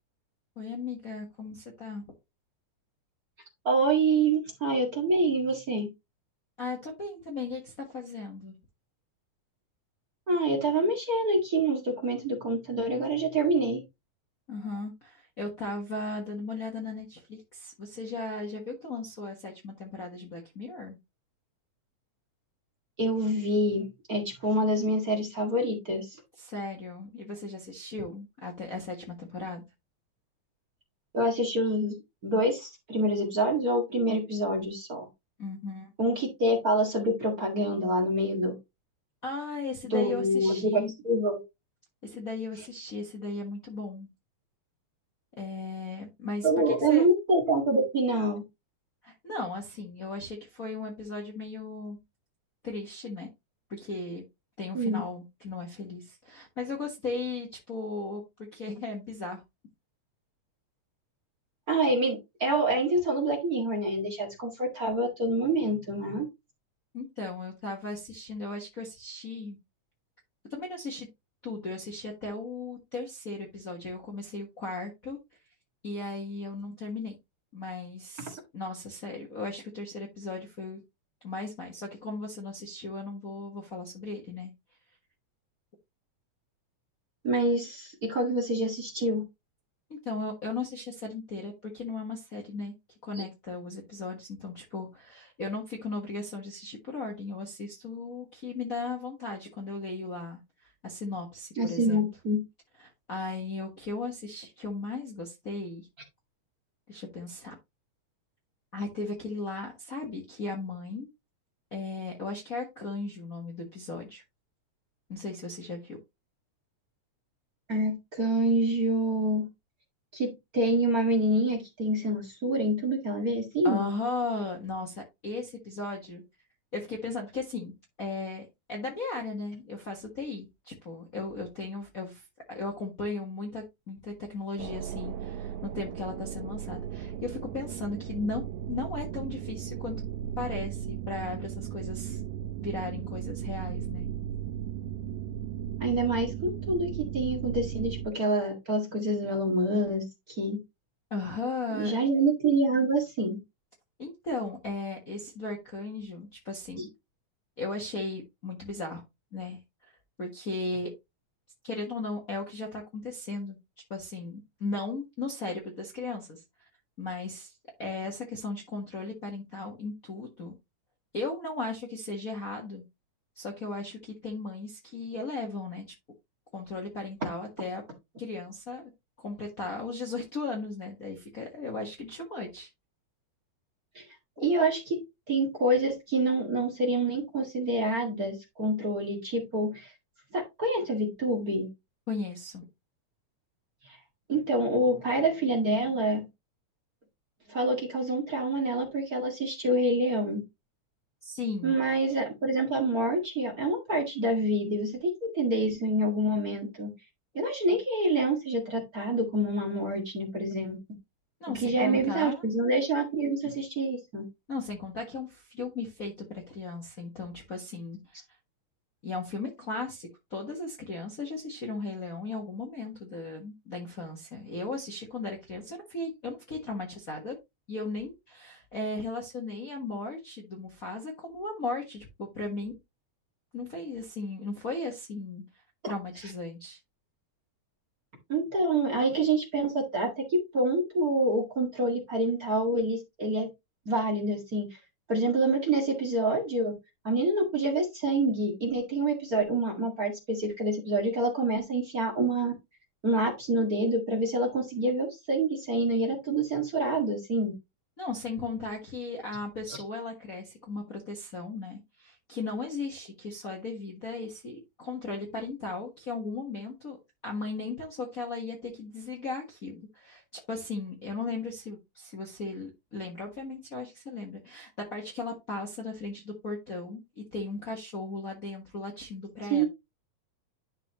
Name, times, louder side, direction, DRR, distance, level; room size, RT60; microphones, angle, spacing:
voice 1, 0.6-2.0 6.6-8.5 14.5-21.0 26.4-29.6 35.4-35.9 39.2-40.9 42.0-44.1 45.4-47.0 49.0-52.0 52.6-53.3 53.7-54.2 54.6-59.4 66.9-69.6 70.5-71.1 71.4-75.2 75.8-77.1 77.5-80.8 81.2-84.5 89.9-92.7 93.0-100.4 100.8-102.0 103.1-105.9 106.9-107.5 108.7-111.1 111.7-114.2 115.1-116.0 123.6-126.2 126.7-127.7 128.0-138.4 138.7-140.0 140.4-142.2 142.6-144.0 151.1-152.0 154.0-156.9 157.6-159.0 159.3-159.6 160.2-160.9 161.6-163.6 163.9-166.7 167.0-170.5 171.1-172.8 173.4-175.8 176.5-177.8 178.2-178.9 179.2-182.7 192.1-192.6 201.2-201.8 211.4-212.4 214.5-218.2 219.0-227.3 227.7-232.7 233.5-235.4 235.8-236.8 258.0-267.0 267.2-270.2 270.5-279.6, left 3 dB, 40° left, -1 dB, 1.4 m, -36 dB
voice 2, 3.6-5.9 10.3-13.8 23.0-26.2 31.1-35.1 36.0-38.5 39.9-41.4 46.4-48.4 54.7-55.0 61.7-66.3 87.2-89.2 101.6-102.4 117.7-119.5 120.1-123.9 145.8-150.6 151.7-153.4 184.0-184.1 184.4-185.0 185.3-189.9 190.3-191.7 194.3-196.3 197.5-200.4 201.6-206.9 207.3-210.8 211.6-214.2 238.3-243.5 243.9-244.7 245.1-246.7 247.0-252.5 253.0-257.5 259.7-259.8 279.5-279.6, right 1 dB, 35° right, 1 dB, 2.0 m, -27 dB
sound 1, 134.6-148.1, right 10 dB, 85° right, 2.3 m, -36 dB
11.0 x 4.5 x 2.9 m, 0.22 s
omnidirectional pair, 3.4 m